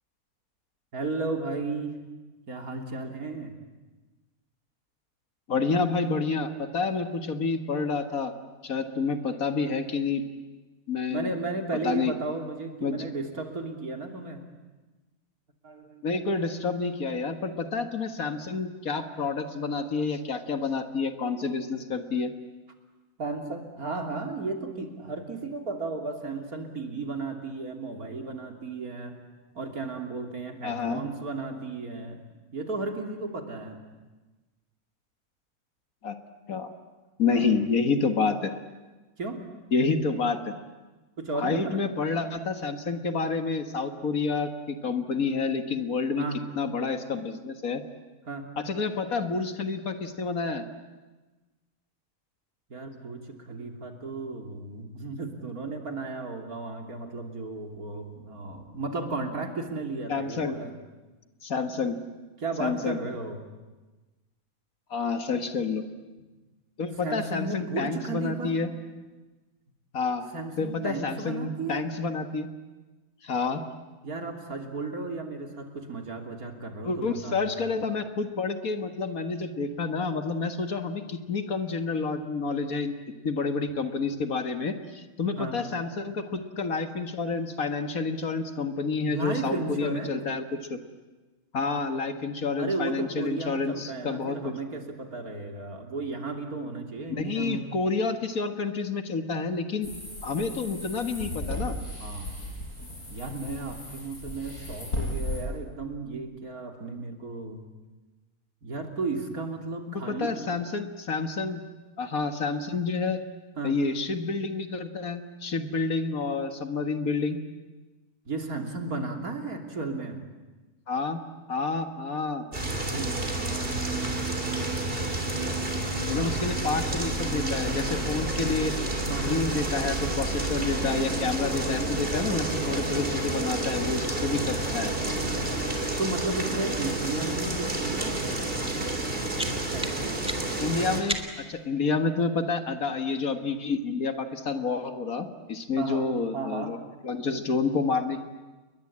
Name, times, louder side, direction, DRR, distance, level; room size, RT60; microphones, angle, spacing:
voice 1, 0.9-2.0 2.5-3.6 11.1-14.4 15.6-16.1 23.2-29.2 29.6-32.2 32.5-33.8 37.3-37.5 39.2-39.4 41.2-41.8 46.2-46.4 48.3-48.5 52.7-60.7 62.4-63.4 67.0-68.5 70.3-71.8 74.0-77.5 85.4-85.6 89.1-90.1 92.6-97.6 102.0-102.4 103.1-107.7 108.6-110.4 113.6-113.8 118.3-120.2 122.9-123.8 126.1-126.3 129.0-129.3 136.0-138.5 139.5-140.2 145.8-146.1 146.3-146.7, right 3 dB, 70° right, 3 dB, 3.5 m, -34 dB
voice 2, 5.5-8.3 8.6-10.2 10.9-11.3 11.8-12.1 12.8-13.1 16.0-22.3 30.6-31.0 36.0-36.2 36.5-36.7 37.2-38.5 39.7-40.6 41.3-46.2 46.6-47.8 48.6-50.6 60.1-60.6 61.4-62.0 62.6-63.0 64.9-65.8 66.8-68.7 69.9-70.2 70.6-72.5 73.2-73.7 76.8-82.9 83.2-90.8 91.5-94.5 97.2-99.9 100.2-101.8 109.9-111.6 112.0-113.2 113.6-117.4 120.9-121.2 121.5-122.4 126.1-129.0 129.3-134.9 140.6-141.2 141.5-146.8 147.0-148.2, left 4 dB, 65° left, 7 dB, 2.1 m, -29 dB
sound 1, 99.8-105.4, left 1 dB, 90° left, 7.3 m, -36 dB
sound 2, 122.5-141.0, right 2 dB, 35° right, 3.7 m, -29 dB
sound 3, 138.9-141.6, equal, 5° right, 2.2 m, -36 dB
29.5 x 22.0 x 8.7 m, 1.2 s
omnidirectional pair, 1.6 m